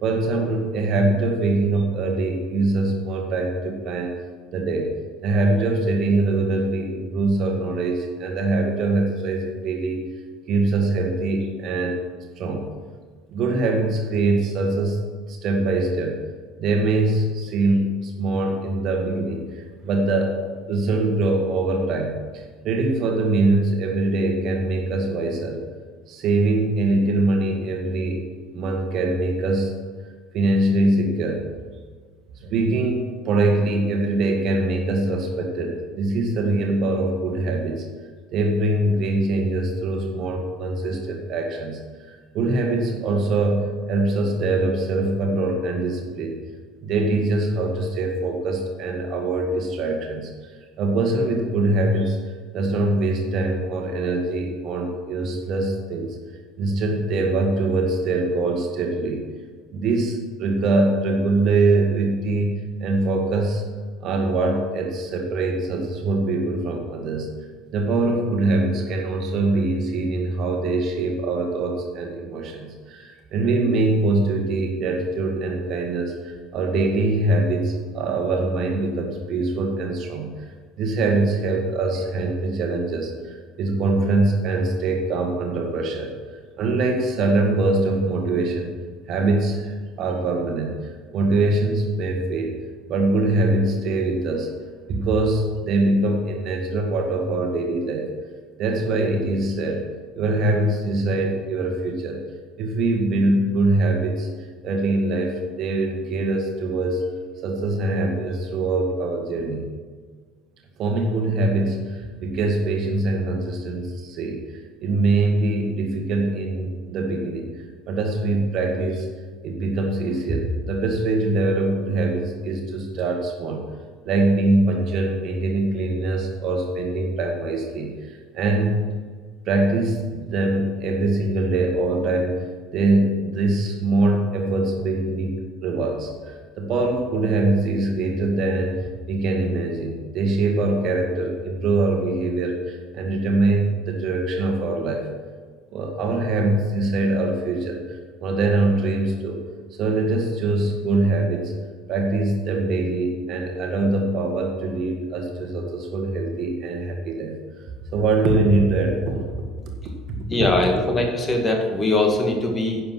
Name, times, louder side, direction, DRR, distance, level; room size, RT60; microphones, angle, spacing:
voice 1, 0.0-4.1 4.5-4.9 5.2-10.0 10.5-12.0 12.4-12.7 13.3-15.0 15.3-16.2 16.6-20.4 20.7-25.6 26.1-28.2 28.5-29.7 30.3-31.4 32.4-37.8 38.3-41.8 42.1-46.4 46.8-50.3 50.8-52.2 52.5-56.2 56.6-59.2 59.7-63.6 64.0-67.3 67.7-80.4 80.8-86.1 86.6-88.7 89.1-92.6 92.9-94.5 94.9-98.1 98.6-99.8 100.2-102.2 102.6-104.3 104.6-107.0 107.4-109.7 110.8-117.5 117.9-119.1 119.4-123.7 124.1-128.1 128.3-128.8 129.5-132.4 132.7-138.7 139.1-145.1 145.7-149.4 149.7-151.5 151.9-157.4 157.9-159.3 160.1-160.3, right 2 dB, 45° right, 2 dB, 1.8 m, -23 dB
voice 2, 160.3-162.8, left 2 dB, 25° left, 2 dB, 2.1 m, -21 dB
11.0 x 6.7 x 6.2 m, 1.5 s
figure-of-eight pair, 65°, 0 cm